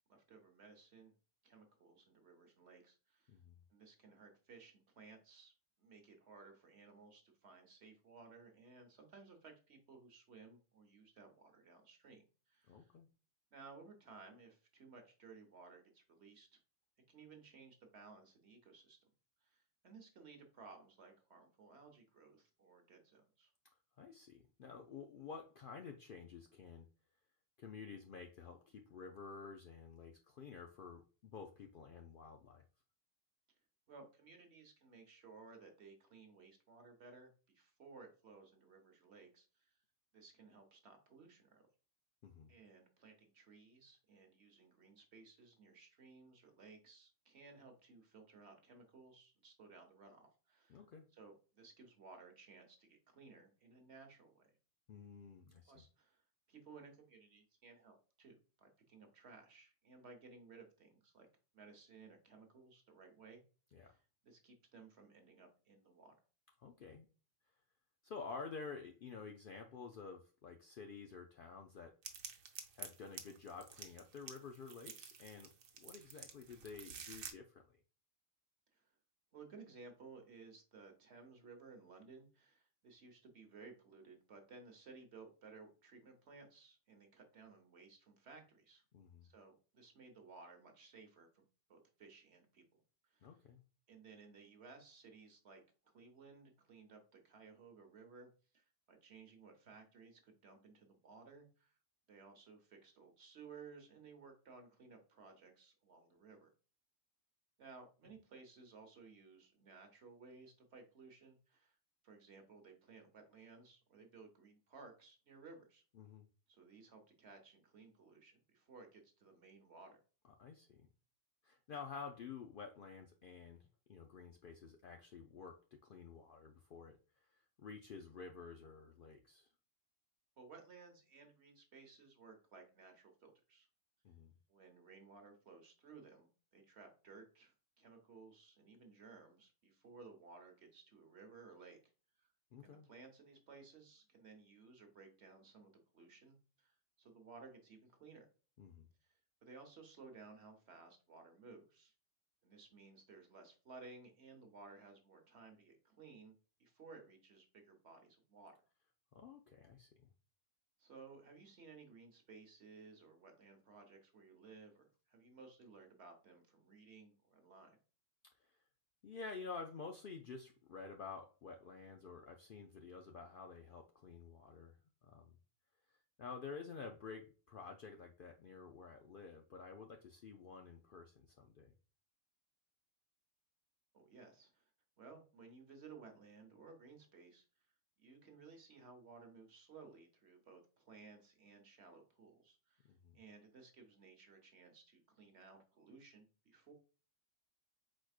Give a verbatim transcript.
leftover medicine, chemicals into rivers and lakes. Hmm. And this can hurt fish and plants, make it harder for animals to find safe water, and sometimes affect people who swim or use that water downstream. Okay. Now, over time, if too much dirty water gets released, it can even change the balance in the ecosystem. And this can lead to problems like harmful algae growth or dead zones. I see. Now, w- what kind of changes can communities make to help keep rivers and lakes cleaner for both people and wildlife? Well, communities can make sure that they clean wastewater better before it flows into rivers or lakes. This can help stop pollution early. Hmm. And planting trees and using green spaces near streams or lakes can help to filter out chemicals and slow down the runoff. Okay. So, this gives water a chance to get cleaner in a natural way. Mm, I see. Plus, people in a community can help too by picking up trash and by getting rid of things like medicine or chemicals the right way. Yeah. This keeps them from ending up in the water. Okay. So, are there, you know, examples of like cities or towns that have done a good job cleaning up their rivers or lakes? And what exactly did they do differently? Well, a good example is the Thames River in London. This used to be very polluted, but then the city built better treatment plants and they cut down on waste from factories. Hmm. So this made the water much safer for both fish and people. Okay. And then in the U S, cities like Cleveland cleaned up the Cuyahoga River by changing what factories could dump into the water. They also fixed old sewers and they worked on cleanup projects along the river. Now, many places also use natural ways to fight pollution. For example, they plant wetlands or they build green parks near rivers. Hmm. So these help to catch and clean pollution before it gets to the main water. I see. Now, how do wetlands and, you know, green spaces actually work to clean water before it reaches rivers or lakes? Well, wetlands and green spaces work like natural filters. Hmm. When rainwater flows through them, they trap dirt, chemicals, and even germs before the water gets to a river or lake. And the Okay. plants in these places can then use or break down some of the pollution, so the water gets even cleaner. Hmm. But they also slow down how fast water moves. And this means there's less flooding and the water has more time to get clean before it reaches bigger bodies of water. Okay, I see. So, have you seen any green spaces or wetland projects where you live, or have you mostly learned about them from reading or online? Yeah, you know, I've mostly just read about wetlands or I've seen videos about how they help clean water. Um, now, there isn't a big project like that near where I live, but I would like to see one in person someday. Oh, yes. Well, when you visit a wetland or a green space, you can really see how water moves slowly through both plants and shallow pools. Hmm. And this gives nature a chance to clean out pollution before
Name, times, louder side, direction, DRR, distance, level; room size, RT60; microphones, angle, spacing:
voice 1, 0.1-1.1 1.4-3.4 3.7-5.5 5.8-12.9 13.5-16.6 17.1-19.1 19.4-23.5 33.9-39.7 40.1-41.7 42.5-50.8 51.1-54.6 55.7-56.2 56.5-61.3 61.5-63.4 63.8-66.1 78.7-78.9 79.3-88.8 89.2-92.6 93.1-93.4 93.9-95.6 95.9-98.3 98.5-101.8 102.1-106.5 107.6-111.8 112.0-115.8 116.5-120.0 130.4-133.7 134.5-141.8 142.2-142.3 142.6-148.3 149.0-151.9 152.4-156.3 156.6-158.6 160.8-167.8 183.9-184.7 185.0-187.4 188.0-196.7, right 4 dB, 60° right, 5 dB, 1.2 m, -59 dB
voice 2, 12.7-13.1 24.0-26.9 27.6-32.6 42.2-42.5 50.7-51.1 54.9-55.7 63.7-63.9 66.6-67.1 68.0-72.0 72.8-75.5 75.8-77.8 88.9-89.3 93.2-93.6 116.0-116.3 120.4-120.9 121.4-127.0 127.3-129.5 134.0-134.3 142.5-142.9 148.6-148.9 159.1-159.9 169.0-174.7 175.0-175.3 175.9-181.7 192.8-193.2, left 5 dB, 60° left, 3 dB, 0.5 m, -51 dB
sound 1, 72.0-77.3, right 7 dB, 85° right, 1.1 m, -51 dB
4.5 x 4.2 x 2.3 m, 0.35 s
omnidirectional pair, 1.3 m